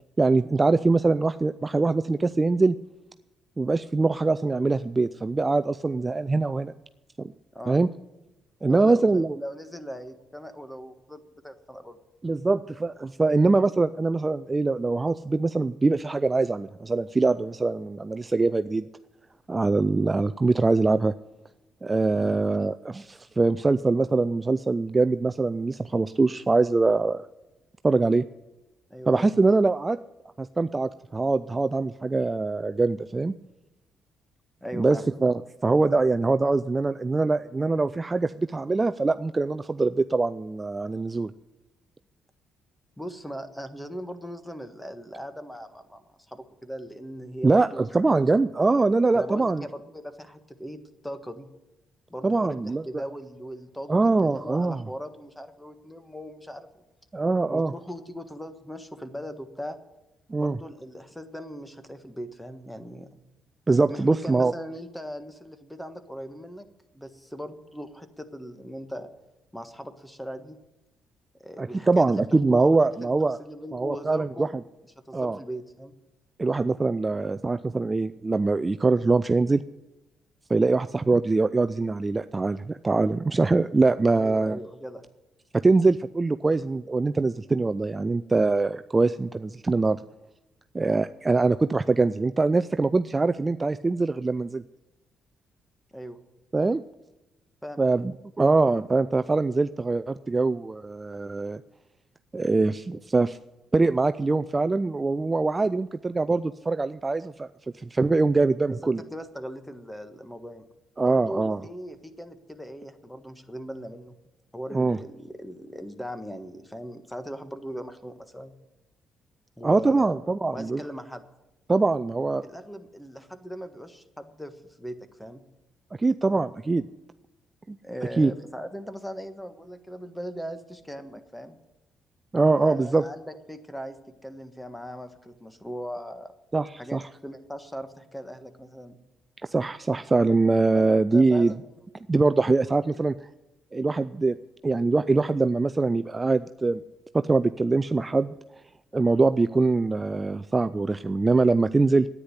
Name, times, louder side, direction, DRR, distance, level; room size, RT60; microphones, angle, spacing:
voice 1, 0.2-2.8 3.6-6.7 7.2-7.3 7.7-7.9 8.6-9.4 12.2-18.9 19.5-21.1 21.8-27.2 27.8-28.2 29.1-30.0 30.4-33.3 34.7-41.3 47.4-49.6 52.2-52.8 53.9-54.8 57.1-57.7 60.3-60.6 63.7-64.5 71.6-73.4 73.7-74.5 75.1-75.4 76.4-79.6 80.5-84.6 85.5-90.0 90.7-94.6 96.5-96.8 97.8-101.6 102.3-103.4 103.7-107.5 107.8-109.0 111.0-111.6 114.7-115.0 119.6-120.8 121.7-122.4 126.0-126.8 127.7-127.8 128.2-128.3 132.3-133.0 136.5-137.1 139.4-141.5 142.1-143.1 143.7-144.4 144.6-146.8 147.1-148.3 148.9-152.1, right 3 dB, 25° right, 11 dB, 0.4 m, -23 dB
voice 2, 8.6-12.0 22.2-22.4 28.9-29.3 34.6-35.1 43.0-48.0 49.1-51.5 52.1-56.7 57.5-59.8 60.4-63.2 63.9-66.6 66.9-69.1 69.5-70.6 71.4-72.2 72.5-73.1 73.4-74.5 75.1-75.9 84.1-85.0 95.9-96.2 97.6-97.9 108.7-110.6 111.0-114.2 114.5-118.6 119.6-120.1 120.5-121.2 122.4-125.4 127.8-131.6 132.6-134.0 134.2-136.3 136.8-139.0 140.7-141.6, equal, 5° left, 10 dB, 1.4 m, -39 dB
10.0 x 9.6 x 9.9 m, 1.0 s
cardioid pair, 90°, 0 cm